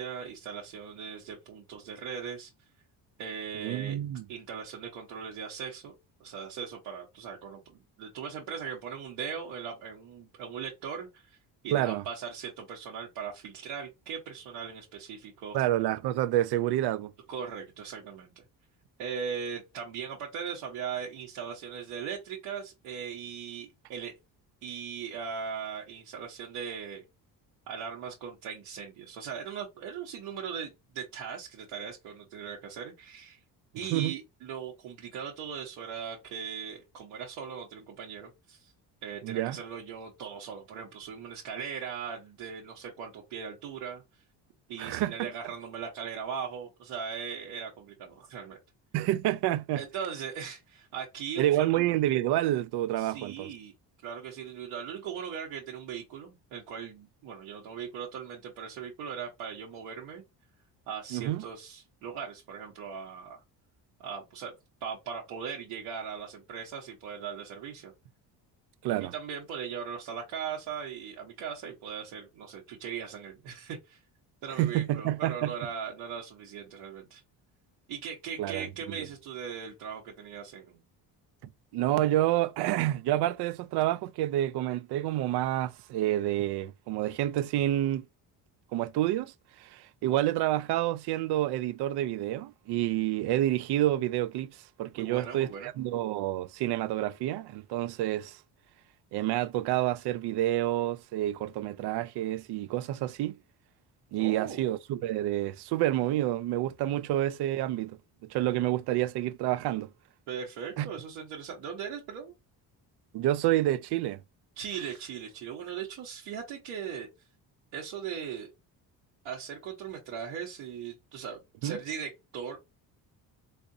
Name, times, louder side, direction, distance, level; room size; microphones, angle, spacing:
voice 1, 0.0-2.5 3.2-4.0 4.3-5.9 6.2-11.4 11.6-15.6 17.3-18.4 19.0-24.2 24.6-27.0 27.7-33.4 33.7-38.7 39.0-44.0 44.7-48.6 49.8-51.8 53.0-53.7 54.0-60.2 60.9-63.4 64.0-64.5 64.8-67.9 69.1-74.0 74.4-77.2 77.9-80.8 95.0-95.7 104.2-104.6 106.9-107.0 110.3-112.3 114.6-117.1 117.7-118.5 119.2-122.6, right 7 dB, 90° right, 1.2 m, -39 dB
voice 2, 3.6-4.3 11.7-12.0 15.5-17.1 33.9-34.1 39.2-39.6 44.8-45.3 48.9-49.8 51.4-53.5 61.1-61.4 68.8-69.1 74.6-75.5 78.4-78.7 79.0-79.1 81.7-88.0 88.7-94.5 94.8-98.4 99.1-103.4 104.1-108.0 108.3-109.9 110.8-110.9 113.1-114.2 121.6-121.8, right 14 dB, 70° right, 0.5 m, -28 dB
3.6 x 2.6 x 2.7 m
cardioid pair, 110°, 41 cm